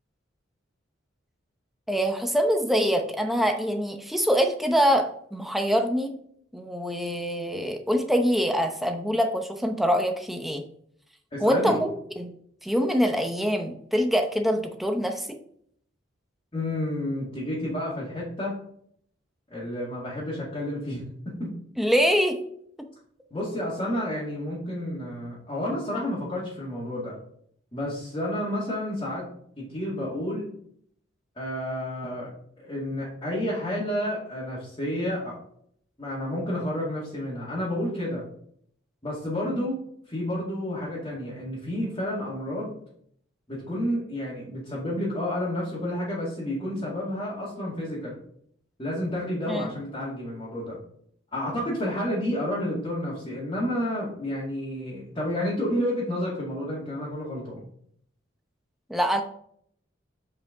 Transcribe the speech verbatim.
إيه، حسام ازيك؟ انا يعني في سؤال كده محيرني، وقلت اجي اساله لك واشوف انت رايك فيه ايه. هو انت اسألي. ممكن في يوم من الايام تلجأ كده لدكتور نفسي؟ امم انت جيتي بقى في الحتة اللي ما بحبش اتكلم فيها. ليه؟ بصي، اصل انا يعني ممكن آه، او انا الصراحة ما فكرتش في الموضوع ده. بس انا مثلا ساعات كتير بقول آه ان اي حالة نفسية آه، انا ممكن اخرج نفسي منها، انا بقول كده. بس برضو في برضو حاجة تانية، ان في فعلا امراض بتكون يعني بتسبب لك اه ألم نفسي وكل حاجة، بس بيكون سببها اصلا فيزيكال. لازم تاخدي دواء مم. عشان تتعالجي من الموضوع ده. اعتقد في الحالة دي اروح لدكتور نفسي، انما يعني طب يعني انت قولي لي وجهة نظرك في الموضوع ده، يمكن انا اكون غلطان. لا،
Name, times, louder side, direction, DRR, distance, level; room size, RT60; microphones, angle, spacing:
voice 1, 1.9-6.1 6.5-10.6 11.4-12.3 12.6-15.4 21.8-22.4 49.5-49.7 58.9-59.2, equal, ahead, 4 dB, 0.7 m, -24 dB
voice 2, 11.3-11.8 16.5-18.6 19.5-21.5 23.3-27.2 27.7-29.3 29.6-30.5 31.4-32.3 32.6-35.4 36.0-38.2 39.0-39.8 40.1-42.7 43.5-48.2 48.8-50.8 51.3-57.6, left 1 dB, 25° left, -9 dB, 2.2 m, -30 dB
7.5 x 5.0 x 3.9 m, 0.66 s
head